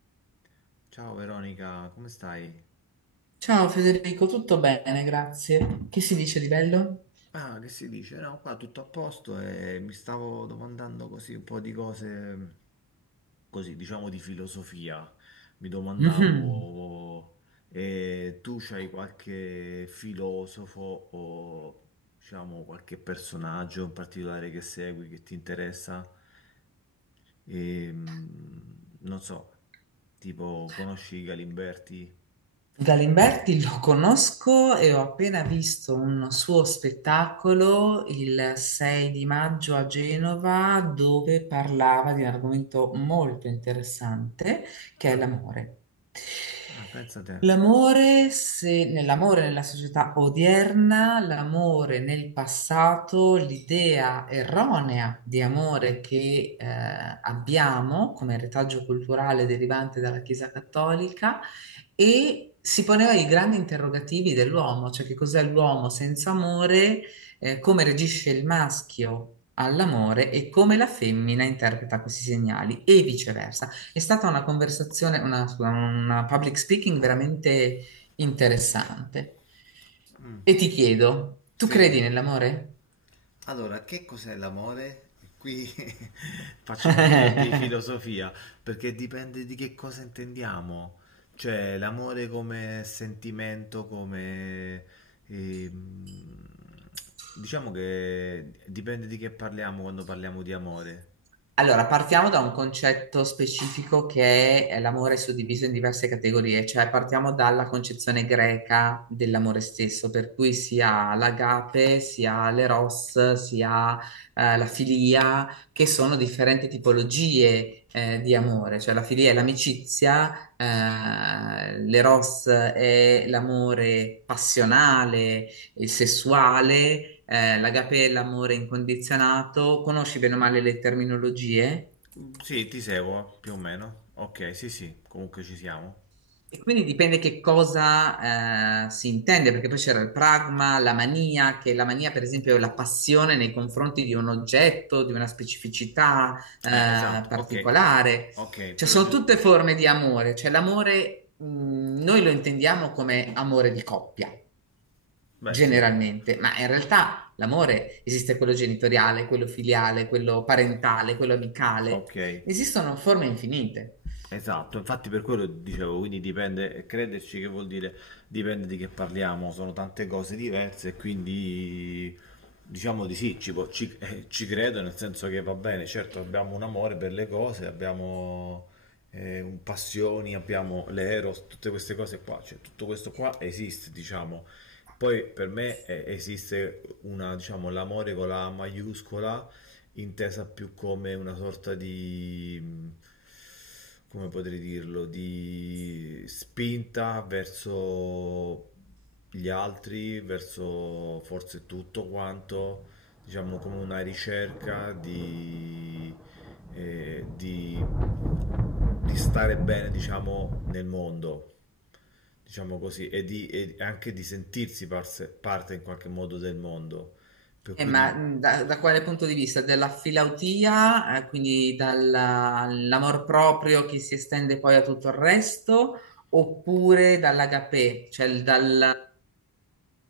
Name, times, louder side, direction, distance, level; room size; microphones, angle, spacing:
voice 1, 0.9-2.6 7.3-12.5 13.5-17.3 17.7-21.7 22.2-26.1 26.3-26.4 27.5-28.8 29.0-29.4 30.2-32.1 45.1-45.2 46.7-47.4 80.1-80.5 81.6-81.9 83.4-85.0 85.4-97.0 97.4-101.0 132.2-135.9 146.7-147.7 148.4-149.2 155.4-155.8 161.9-162.4 164.3-178.9 179.1-198.6 199.3-207.9 209.0-211.4 212.5-218.1, left 2 dB, 35° left, 2.0 m, -34 dB
voice 2, 3.4-7.0 16.0-16.7 30.7-30.8 32.8-45.7 46.1-47.0 47.4-69.3 69.6-77.9 78.2-79.3 80.5-81.3 81.6-82.6 86.8-87.7 101.6-131.8 136.5-148.3 148.8-154.3 155.5-162.0 162.5-163.9 217.8-226.1 226.3-228.9, right 6 dB, 70° right, 1.2 m, -22 dB
sound 1, 202.6-202.8 203.4-203.9 204.4-205.6 206.0-210.7, equal, ahead, 0.9 m, -30 dB
17.5 x 12.5 x 5.1 m
wide cardioid pair, 105°, 38 cm